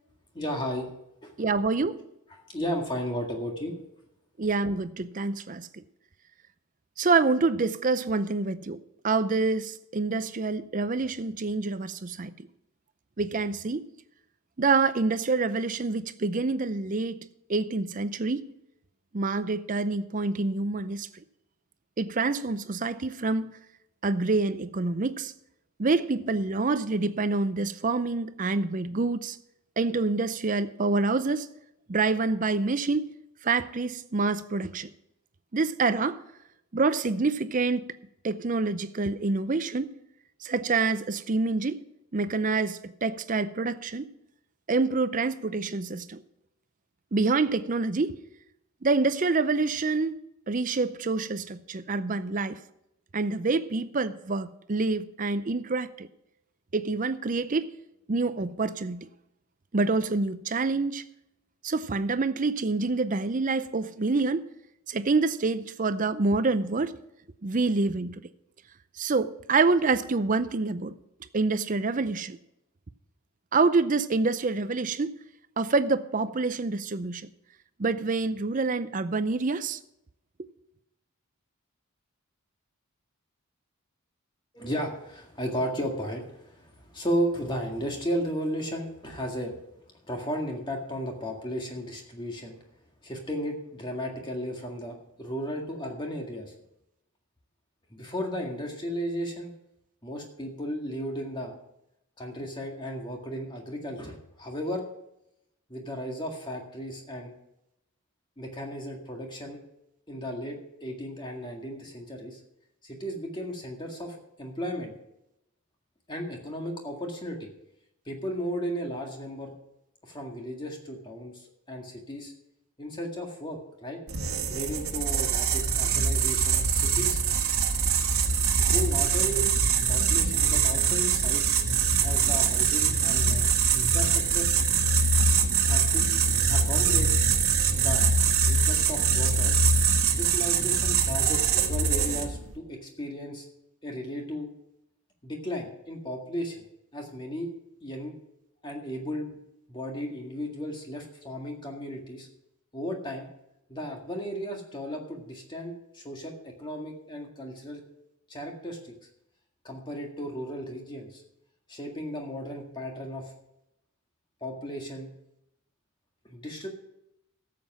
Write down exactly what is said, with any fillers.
Yeah, hi. Yeah, were you? Yeah, I'm fine. What about you? Yeah, I'm good too. Thanks for asking. So, I want to discuss one thing with you how this industrial revolution changed our society. We can see the industrial revolution, which began in the late eighteenth century, marked a turning point in human history. It transformed society from agrarian economics, where people largely depend on this farming and made goods, into industrial powerhouses driven by machine factories mass production. This era brought significant technological innovation such as a steam engine, mechanized textile production, improved transportation system. Behind technology, the Industrial Revolution reshaped social structure, urban life, and the way people worked, lived, and interacted. It even created new opportunity, but also new challenge. So fundamentally changing the daily life of million, setting the stage for the modern world we live in today. So I want to ask you one thing about industrial revolution. How did this industrial revolution affect the population distribution between rural and urban areas? Yeah, I got your point. So, the Industrial Revolution has a profound impact on the population distribution, shifting it dramatically from the rural to urban areas. Before the industrialization, most people lived in the countryside and worked in agriculture. However, with the rise of factories and mechanized production in the late eighteenth and nineteenth centuries, cities became centers of employment and economic opportunity. People moved in a large number from villages to towns and cities in search of work, right? Leading to rapid urbanization. Cities grew not only in population but also in size as the housing and the infrastructure had to accommodate the influx of workers. This migration caused rural areas to experience a relative decline in population as many young and able bodied individuals left farming communities. Over time, the urban areas developed distant social, economic, and cultural characteristics compared to rural regions, shaping the modern pattern of population distribution.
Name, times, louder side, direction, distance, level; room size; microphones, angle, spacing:
voice 1, 0.3-0.9 1.2-1.3 2.5-3.8 84.5-89.6 90.1-92.6 93.0-96.5 97.9-99.5 100.0-101.6 102.2-104.8 105.7-107.3 108.4-109.6 110.1-112.4 112.8-114.9 116.1-117.5 118.1-119.5 120.0-122.3 122.8-124.0 124.5-127.2 127.5-127.6 128.6-129.6 129.9-131.6 132.0-134.5 135.6-136.0 136.5-137.1 137.7-138.1 138.5-139.6 140.1-143.5 143.8-144.5 145.2-146.6 146.9-147.5 147.8-148.1 148.6-149.4 149.7-152.3 152.7-153.3 153.7-157.8 158.3-158.9 159.6-161.2 161.7-163.3 164.4-165.1 166.3-166.7, equal, 20° left, 1.9 m, -35 dB
voice 2, 1.4-2.0 4.4-5.8 7.0-12.3 13.2-13.9 14.6-17.2 17.5-18.5 19.1-21.1 22.0-23.6 24.0-25.3 25.8-29.4 29.8-31.5 31.9-33.1 33.4-34.9 35.5-36.2 36.7-37.9 38.2-39.9 40.4-41.8 42.1-44.1 44.7-46.2 47.1-48.2 48.8-50.2 50.5-52.6 53.1-56.1 56.7-57.7 58.1-59.1 59.7-61.0 61.6-64.5 64.9-66.9 67.4-68.2 69.0-70.9 71.3-72.4 73.5-75.2 75.6-77.3 77.8-79.8, right 3 dB, 35° right, 0.5 m, -27 dB
sound 1, 124.1-142.4, right 5 dB, 70° right, 1.4 m, -23 dB
13.0 x 7.6 x 5.9 m
head